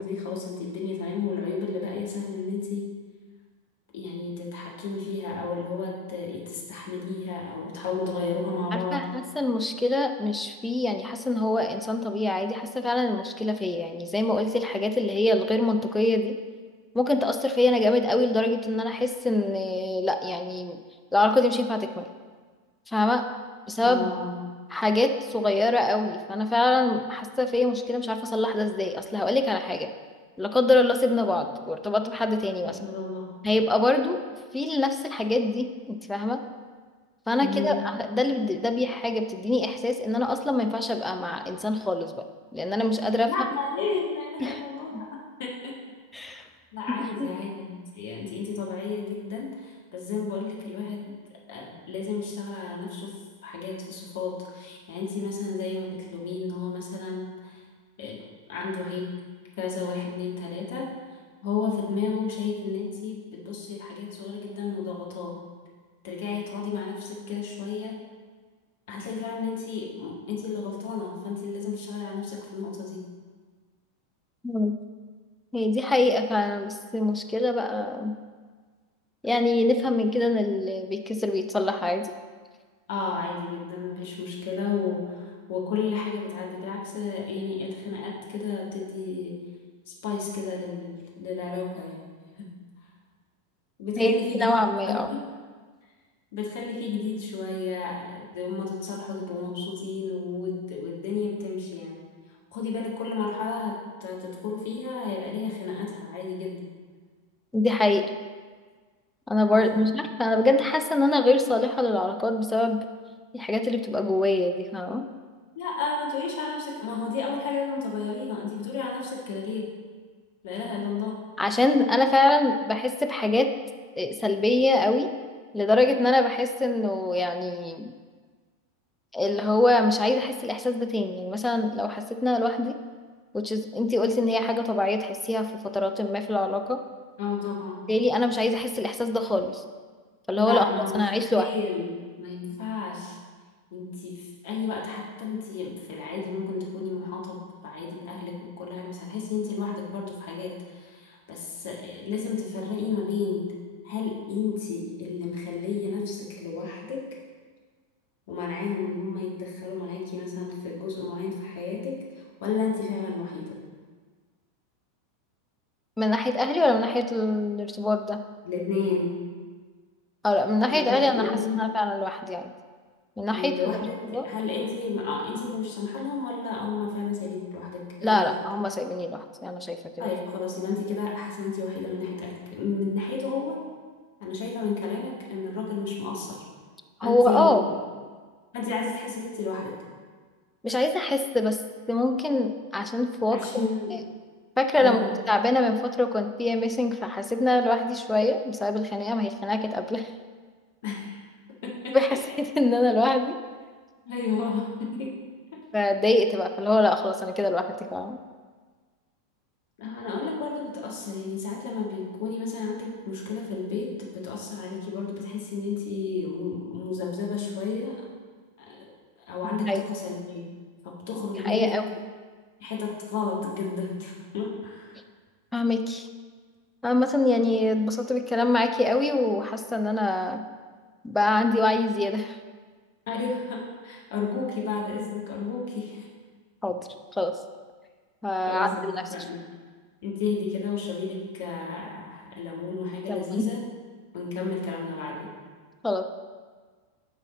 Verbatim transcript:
دي خلاص انت الدنيا تمام، والعيوب اللي باقيه سهل ان انت يعني تتحكمي فيها او اللي هو ت- تستحمليها او تحاولوا تغيروها مع عارفة بعض. حاسة المشكلة مش فيه، يعني حاسة إن هو إنسان طبيعي عادي، حاسة فعلًا المشكلة فيّا، يعني زي ما قُلتِ الحاجات اللي هي الغير منطقية دي ممكن تأثّر فيّا أنا جامد أوي، لدرجة إن أنا أحس إن لأ، يعني العلاقة دي مش هينفع تكمل، فاهمة؟ بسبب اه حاجات صغيّرة أوي، فأنا فعلًا حاسة فيّا مشكلة مش عارفة أصلّح ده إزاي. أصل هاقول لِك على حاجة، لا قدّر الله سِبنا بعض وارتبطت بحد تاني لا مثلًا، قدر الله. هيبقى برضه في نفس الحاجات دي، أنتِ فاهمة؟ فأنا كده أ مهم. ده اللي بد ده بي حاجة بتدّيني إحساس إن أنا أصلًا ما ينفعش أبقى مع إنسان خالص بقى، لإن أنا مش قادرة لا أفهم. ليه؟ لا اله الا الله. لا عادي عادي، انت انت انت طبيعية جدا. بس زي ما بقولك الواحد آه، لازم يشتغل على نفسه في حاجات، في صفات. يعني انت مثلا زي ما بتلوميه ان هو مثلا آه، عنده عيب كذا، واحد اتنين تلاتة، هو في دماغه شايف ان انت بتبصي لحاجات صغيرة جدا وضغطاه. ترجعي تقعدي مع نفسك كده شوية، هتلاقي فعلا ان انت انت اللي غلطانة، فانت اللي لازم تشتغلي على نفسك في النقطة دي. إمم، هي دي حقيقة فعلًا، بس المشكلة بقى يعني نفهم من كده إن اللي بيتكسر بيتصلّح عادي. اه عادي جدا، مفيش مشكلة و... وكل حاجة بتعدي بالعكس. يعني الخناقات كده بتدي سبايس كده لل... للعلاقة يعني. هي بتخلي فيه نوعًا جديد ما آه. بتخلي فيه جديد شوية. هما تتصالحوا تبقوا مبسوطين والد... والدنيا بتمشي يعني. خدي بالك كل مرحلة هت... هتدخلوا فيها هيبقى ليها خناقاتها عادي جدا. دي حقيقة. أنا بر مش ف... عارفة، أنا بجد حاسة إن أنا غير صالحة للعلاقات بسبب الحاجات اللي بتبقى جوايا دي، فاهمة؟ لا ما تقوليش على نفسك، ما هو دي أول حاجة لازم تغيريها. انتي بتقولي على نفسك كده ليه؟ لا إله إلا الله. عشان أنا فعلًا باحس بحاجات آآ سلبية أوي، لدرجة إن أنا باحس إنه يعني اللي هو مش عايزة أحس الإحساس ده تاني. يعني مثلًا لو حسيت إن أنا لوحدي which is أنتِ قُلتِ إن هي حاجة طبيعية تحسيها في فتراتٍ ما في العلاقة، اه طبعا. بالتالي أنا مش عايزة أحس الإحساس ده خالص، فاللي هو لأ لا ما هو خلاص أنا هاعيش لوحدي. مستحيل، ما ينفعش. انتي في اي وقت، حتى انتي في العادي ممكن تكوني محاطة عادي بأهلك وكل حاجة، بس هتحسي انتي لوحدك برضو في حاجات. بس لازم تفرقي ما بين هل انتي اللي مخلية نفسك لوحدك ومنعاهم ان هم يتدخلوا معاكي مثلا في جزء معين في حياتك، ولا انتي فعلا وحيدة. من ناحية أهلي والّا من ناحية الارتباط ده؟ الاتنين. آه لأ، من ناحية أهلي أنا حاسة إن أنا فعلًا لوحدي عادي، من ناحية لوحدك، الارتباط هل انتي اه انتي اللي مش سامحة لهم ولا هم فعلا سايبينك لوحدك؟ هي لأ، دي لأ، الفكرة. هُم سايبينّي لوحدي، أنا شايفة كده. طيب خلاص، يبقى انت كده حاسه ان انت وحيده من ناحيه اهلك. من ناحيته هو، انا شايفه من كلامك ان الراجل مش مقصر. هو فانت ال... آه، فانت عايزه تحسي ان انت لوحدك. مش عايزة أحس، بس ممكن عشان في وقتٍ ما، عشان فاكرة لمّا كنت اه تعبانة من فترة وكان في missing فحسيت إن أنا لوحدي شوية بسبب الخناقة، ما هي الخناقة كانت قبلها فحسيت إن أنا لوحدي، ايوه. فاتضايقت بقى، فاللي هو لأ خلاص أنا كده لوحدي فاهمة؟ انا اقول لك برضو بتاثر، يعني ساعات لما بيكوني مثلا عندك مشكله في البيت بتاثر عليكي برضو، بتحسي ان انت م- مذبذبه شويه او دي عندك حقيقة، طاقه سلبيه، دي فبتخرج حقيقة منك أوي. حتت غلط جدا. فاهماكِ. عامةً يعني اتبسطت بالكلام معاكِ أوي، وحاسة إن أنا بقى عندي وعي زيادة. ايوه. ارجوكي بعد اذنك ارجوكي. حاضر، خلاص، خلاص هاعدِّل نفسي شوية. اتفقنا. انتي اهدي كده واشربي لك آه، ليمون وحاجة كمان. لذيذة، ونكمل كلامنا بعدين. خلاص.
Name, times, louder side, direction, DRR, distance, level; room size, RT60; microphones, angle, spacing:
voice 1, 0.0-2.9 3.9-9.0 23.8-24.3 32.6-33.3 37.4-37.8 43.2-45.8 46.2-46.3 46.7-51.2 51.5-53.1 53.4-57.6 58.0-58.2 58.5-59.2 59.6-60.9 61.4-65.4 66.0-68.0 68.9-73.0 82.9-89.4 89.9-92.0 92.4-92.5 93.8-94.5 94.9-95.2 96.3-102.0 102.5-106.7 109.5-109.8 115.5-119.7 120.4-121.2 137.2-137.9 140.4-141.9 142.2-143.2 143.7-153.5 153.8-157.1 158.3-162.0 162.4-163.6 168.4-169.2 170.7-171.7 173.3-178.3 180.0-183.6 184.2-186.4 187.0-187.8 188.5-189.7 193.3-193.9 194.8-195.1 200.8-201.2 201.6-202.0 204.0-205.2 205.5-205.6 209.8-218.0 218.6-218.9 219.3-220.5 220.8-221.8 222.6-225.0 233.1-236.1 238.5-238.8 239.1-239.4 240.0-243.6 244.1-245.3, left 5 dB, 55° left, -2 dB, 1.5 m, -32 dB
voice 2, 8.7-16.3 16.9-20.8 21.1-22.1 22.9-23.2 23.7-24.1 24.7-29.9 30.4-32.8 33.4-34.2 34.5-36.4 37.3-42.2 42.5-43.3 44.4-44.6 44.9-45.0 46.1-46.4 46.9-47.3 74.4-74.7 75.5-78.1 79.2-82.1 94.0-94.1 94.4-95.1 107.5-108.1 109.3-112.9 113.3-115.1 121.4-123.5 124.0-125.1 125.5-127.9 129.1-132.7 133.3-136.8 137.9-139.6 140.3-140.6 140.9-141.5 166.0-168.2 170.2-172.5 173.2-173.5 174.1-174.3 178.0-180.1 187.0-187.6 190.6-191.6 191.9-194.0 194.6-195.0 195.3-200.1 201.9-203.3 205.7-208.2 219.6-219.8 221.4-221.8 225.5-226.1 226.8-230.4 231.0-232.4 236.6-236.8 237.2-237.3 238.2-239.0 243.1-243.5 245.8-246.0, left 2 dB, 10° left, 6 dB, 0.5 m, -24 dB
10.5 x 4.1 x 4.0 m, 1.5 s
figure-of-eight pair, 90°, 0 cm